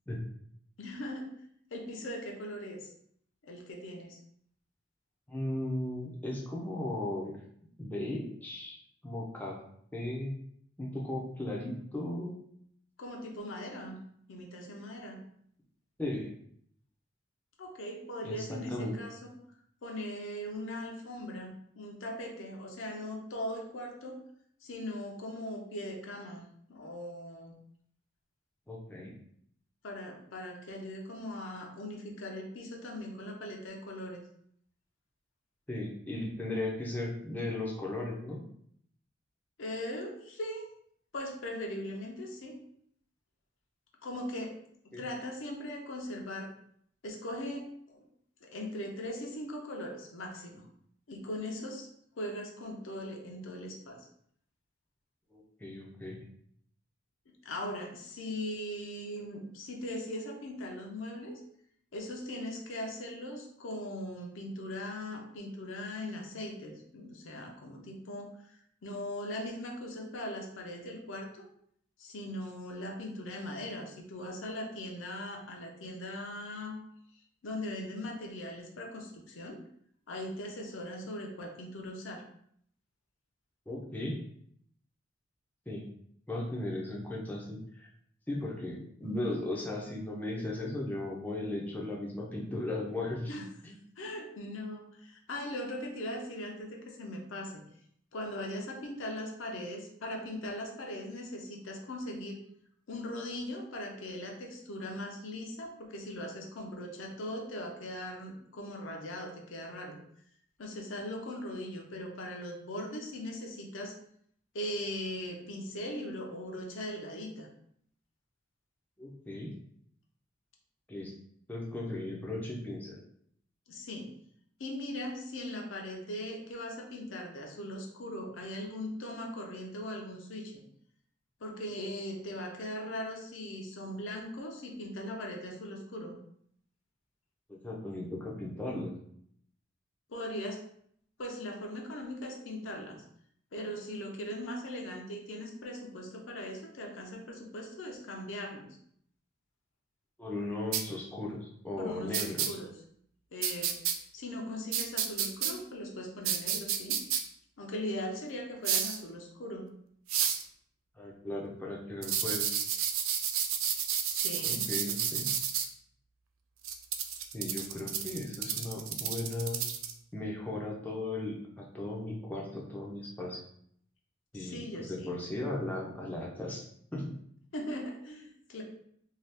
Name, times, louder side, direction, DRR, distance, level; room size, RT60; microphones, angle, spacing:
voice 1, 0.8-1.3 1.7-2.9 3.4-4.2 13.0-14.0 14.3-15.2 17.6-19.2 19.8-24.1 24.6-27.6 29.8-34.2 39.6-40.7 41.1-42.6 44.0-44.5 45.0-46.5 47.0-48.0 48.4-50.7 51.1-51.9 52.2-54.1 57.3-61.4 61.9-71.5 72.0-76.8 77.4-79.6 80.1-82.3 93.3-93.5 94.0-97.6 98.1-102.4 102.9-110.0 110.6-113.9 114.5-117.5 123.7-124.1 124.6-130.6 131.4-136.2 140.1-140.6 141.2-143.0 143.5-148.7 151.8-152.7 153.3-153.8 154.1-157.0 157.6-159.7 164.1-164.7 174.3-175.1 177.5-178.6, left 1 dB, 75° left, 1 dB, 0.6 m, -40 dB
voice 2, 5.3-7.3 7.8-8.8 9.0-9.6 9.9-10.3 10.8-12.3 16.0-16.3 18.2-19.0 28.7-29.1 35.7-38.4 44.9-45.0 55.3-56.2 83.7-84.2 85.7-85.9 86.3-87.9 88.3-93.3 93.6-93.7 119.0-119.5 120.9-121.1 121.5-123.0 137.5-138.9 150.2-152.6 161.0-162.5 164.4-165.3 167.3-169.6 170.1-173.4 174.3-176.7 176.9-177.2, left 1 dB, 10° left, -3 dB, 0.5 m, -36 dB
sound 1, 150.7-150.8 152.1-152.5 153.4-153.9 154.7-155.5 156.3-157.2 158.6-159.0 160.1-160.4 162.0-165.7 166.6-169.9, right 8 dB, 85° right, 0.4 m, -31 dB
2.7 x 2.3 x 3.3 m, 0.67 s
head